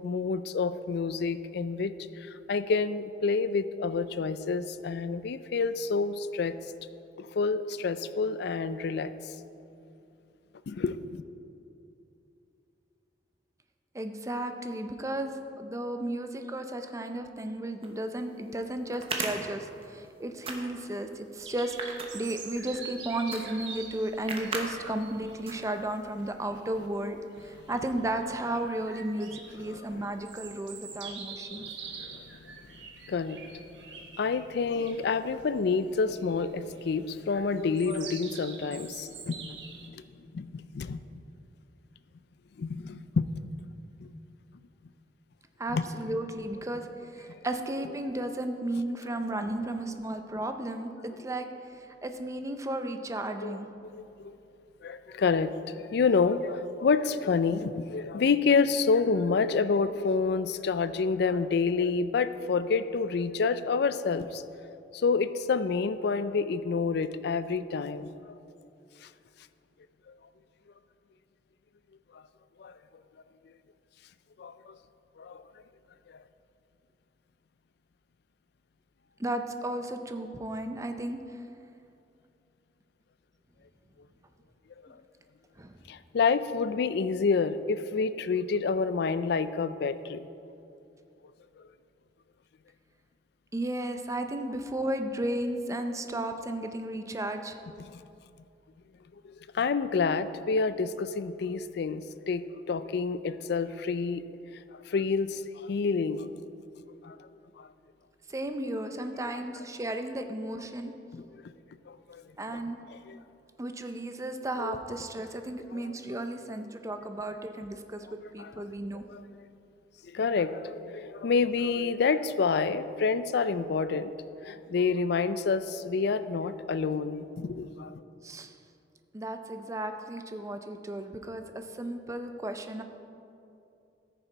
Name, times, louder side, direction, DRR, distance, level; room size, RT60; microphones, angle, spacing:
voice 1, 0.0-6.5 7.2-9.4 10.7-11.2 29.6-30.1 31.0-31.2 31.5-32.6 33.1-33.4 34.2-39.6 39.8-40.0 40.3-41.0 42.6-43.3 44.0-44.1 45.7-45.9 47.3-47.4 53.4-53.6 53.9-54.3 54.8-64.4 64.9-68.3 69.0-69.1 72.1-72.2 72.6-72.8 74.4-74.8 75.2-75.4 76.1-76.2 85.9-90.3 91.6-91.7 97.8-98.0 99.2-104.2 104.7-106.4 107.0-107.2 107.6-107.7 111.1-111.4 111.9-112.2 113.1-113.2 114.6-114.8 115.7-115.9 118.4-118.5 119.1-119.2 120.0-124.1 124.4-128.0, left 4 dB, 65° left, 13 dB, 0.4 m, -28 dB
voice 2, 13.9-31.6 45.6-50.9 51.2-53.7 79.2-81.4 85.6-85.8 93.5-97.6 108.3-110.9 112.4-112.8 113.6-118.1 118.3-119.0 128.2-128.5 129.1-132.8, right 1 dB, 20° right, 7 dB, 0.6 m, -34 dB
sound 1, 17.8-17.9 18.9-20.1 20.4-21.0 21.6-22.7 23.3-23.4 23.7-23.8 24.3-24.7 25.0-25.2 25.5-26.0, right 3 dB, 35° right, 1.0 m, -35 dB
sound 2, 21.4-39.9, right 5 dB, 90° right, 1.2 m, -45 dB
14.0 x 6.8 x 4.5 m, 2.7 s
head